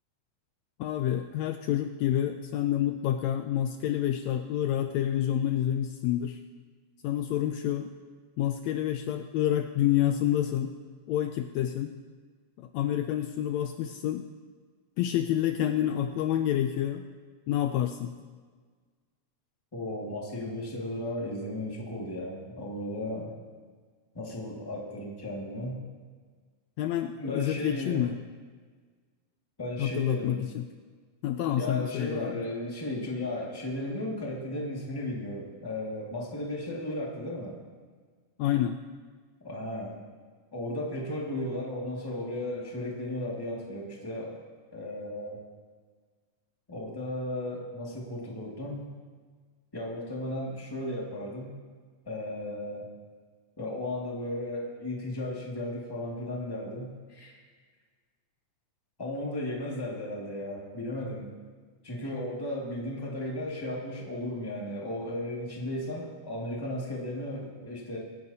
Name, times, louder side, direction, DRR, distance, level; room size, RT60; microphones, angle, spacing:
voice 1, 0.8-6.4 7.0-7.9 8.4-10.7 11.1-11.9 12.6-14.3 15.0-17.0 17.5-18.1 26.8-28.2 29.8-30.6 31.2-32.3 38.4-38.8, left 11 dB, 80° left, 6 dB, 1.7 m, -28 dB
voice 2, 19.7-23.4 24.1-25.7 27.2-28.1 29.6-30.4 31.5-37.6 39.4-39.9 40.5-44.4 44.7-45.4 46.7-48.9 49.7-51.5 52.0-52.8 53.6-57.4 59.0-61.3 61.8-68.0, left 1 dB, 10° left, -3 dB, 1.6 m, -35 dB
24.5 x 10.5 x 2.8 m, 1.5 s
omnidirectional pair, 3.4 m